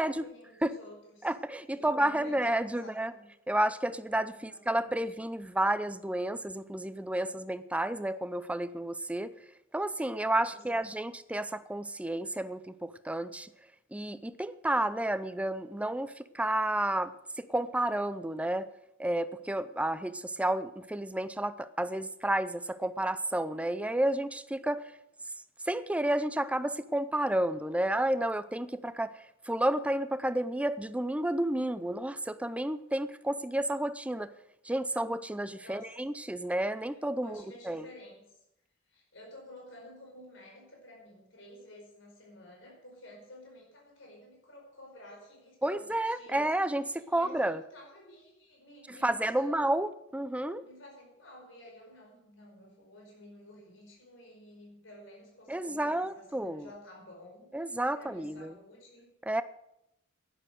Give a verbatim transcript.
remédio. E tomar remédio, né? Eu acho que a atividade física ela previne várias doenças, inclusive doenças mentais, né? Como eu falei com você. Então, assim, eu acho que a gente ter essa consciência é muito importante e, e tentar, né, amiga, não ficar se comparando, né? É, porque a rede social, infelizmente, ela às vezes traz essa comparação, né? E aí a gente fica, sem querer, a gente acaba se comparando, né? Ai, não, eu tenho que ir pra cá. Fulano tá indo pra academia de domingo a domingo. Nossa, eu também tenho que conseguir essa rotina. Gente, são rotinas Nós diferentes, né? Nem todo mundo rotinas tem. diferentes. Eu tô colocando como meta pra mim três vezes na semana, porque antes eu também tava querendo me cro- cobrar de ir Pois todos os é, é, dias a gente se e aquilo cobra. tava me, me, Te me fazendo estressando, mal. Uhum, me fazendo mal. E aí eu não, não, eu vou diminuir o ritmo e pelo menos postar três vezes na semana exato. já tá bom Exato, pra minha amiga. saúde.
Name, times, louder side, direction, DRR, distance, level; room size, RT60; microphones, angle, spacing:
voice 1, 0.0-1.3 1.7-3.3 4.3-5.0 10.5-10.9 35.6-36.1 36.8-36.9 37.2-38.4 38.9-46.4 46.9-49.6 50.6-59.1, left 1 dB, 70° left, -1 dB, 5.2 m, -52 dB
voice 2, 1.2-3.1 3.5-9.3 9.7-13.5 13.9-18.7 19.0-24.9 25.7-29.1 29.5-34.3 34.6-37.9 45.6-47.6 48.9-50.6 55.5-56.7 57.5-58.5 59.3-59.4, right 1 dB, 5° right, 14 dB, 0.5 m, -31 dB
11.0 x 10.0 x 7.9 m, 0.81 s
head